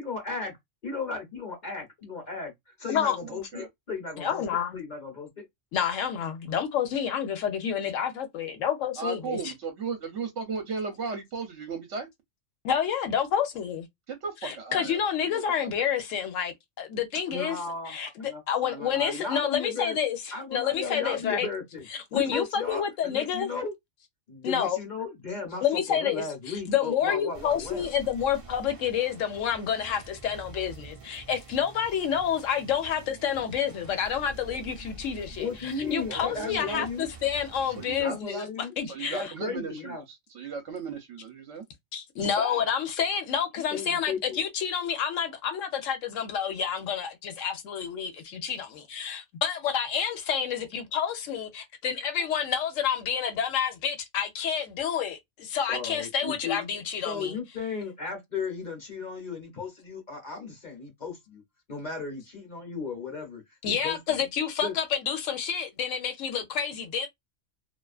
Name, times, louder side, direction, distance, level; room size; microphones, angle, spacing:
voice 1, 0.0-0.5 0.8-2.5 2.8-4.4 4.7-5.4 17.3-20.0 20.3-23.7 24.3-27.9 35.4-37.1 38.0-38.7 39.1-40.0 42.2-42.6 43.7-44.4 55.7-56.6 57.0-61.4 61.7-64.0 64.6-64.7, left 4 dB, 40° left, 0.9 m, -35 dB
voice 2, 3.2-3.7 9.0-12.1 14.1-15.0 15.6-15.9 36.1-36.9 37.8-38.5 38.9-41.6, right 5 dB, 70° right, 0.9 m, -36 dB
voice 3, 4.2-4.8 5.7-9.5 12.6-13.9 14.4-17.6 17.9-20.2 20.5-21.5 21.9-23.5 24.4-24.8 25.6-38.5 38.8-39.3 41.9-57.3 63.6-67.1, left 8 dB, 85° left, 1.0 m, -29 dB
sound 1, 27.3-38.0, right 3 dB, 40° right, 0.5 m, -47 dB
2.5 x 2.3 x 2.3 m
omnidirectional pair, 1.3 m